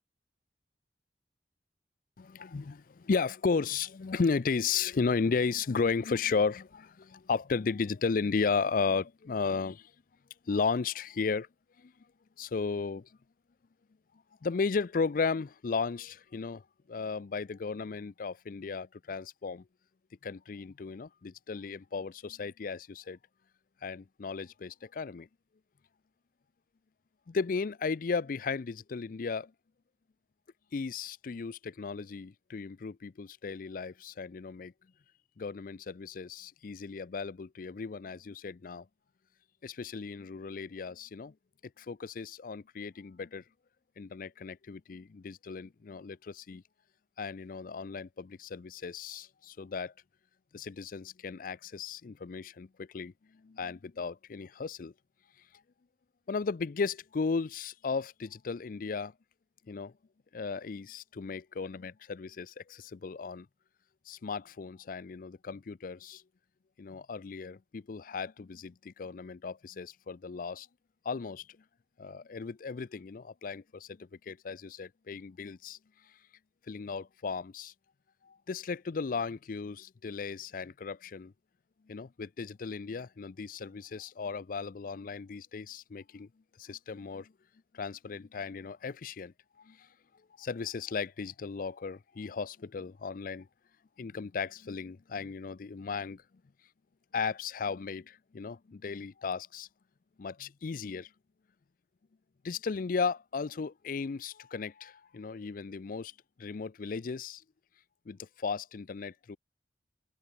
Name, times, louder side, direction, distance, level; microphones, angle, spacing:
voice 1, 2.2-9.9 10.5-11.5 11.8-11.9 12.4-13.1 14.4-19.6 20.2-23.2 23.8-25.3 27.3-29.5 30.7-34.7 35.4-38.9 39.6-41.3 41.8-43.4 44.0-46.6 47.2-49.9 50.5-54.9 56.3-59.1 59.7-59.9 60.3-63.5 64.1-66.2 66.8-70.7 71.0-71.5 72.0-75.8 76.7-77.7 78.2-81.3 81.9-86.3 86.6-87.3 87.7-89.9 90.4-93.5 94.0-96.2 97.1-99.7 100.2-101.1 102.4-106.1 106.4-107.4 108.1-109.4, left 5 dB, 50° left, 0.4 m, -35 dB
head